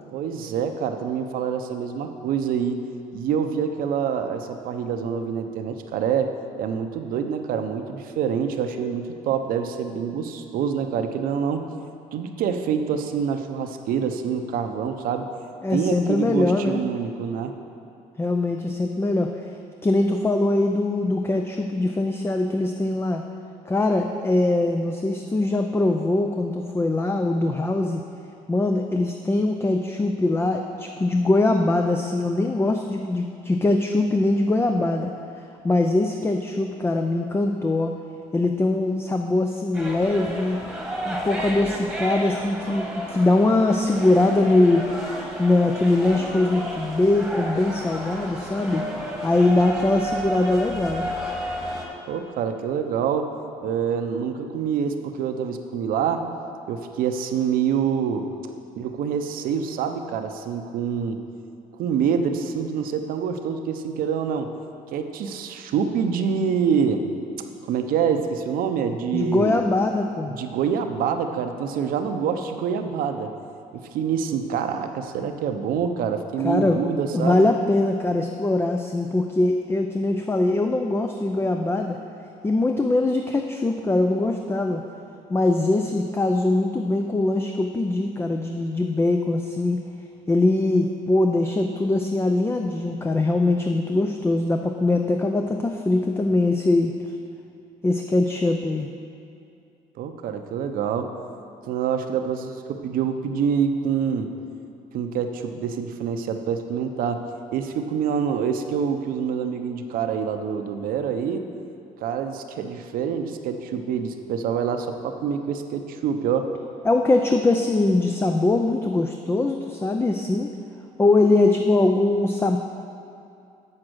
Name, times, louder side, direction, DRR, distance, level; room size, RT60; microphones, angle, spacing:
voice 1, 0.1-2.8 3.1-6.3 6.6-11.7 12.1-15.3 15.7-17.6 52.1-53.3 53.6-56.3 56.7-58.3 58.8-61.2 61.8-64.5 64.9-67.0 67.7-69.6 70.3-73.3 73.7-77.5 100.0-101.1 101.6-104.3 104.9-111.5 112.0-116.5, right 7 dB, 75° right, 7 dB, 0.7 m, -26 dB
voice 2, 15.6-16.8 18.2-19.5 19.8-23.2 23.7-28.0 28.5-35.1 35.6-37.9 38.3-40.6 41.0-44.9 45.4-48.8 49.2-51.1 69.1-70.4 76.4-76.8 77.1-82.0 82.4-84.8 85.3-89.8 90.3-96.9 97.8-98.9 116.8-120.5 121.0-122.6, left 2 dB, 15° left, 4 dB, 0.5 m, -22 dB
sound 1, 39.7-51.9, equal, ahead, 1.5 m, -32 dB
7.3 x 6.5 x 6.2 m, 2.6 s
cardioid pair, 90°, 15 cm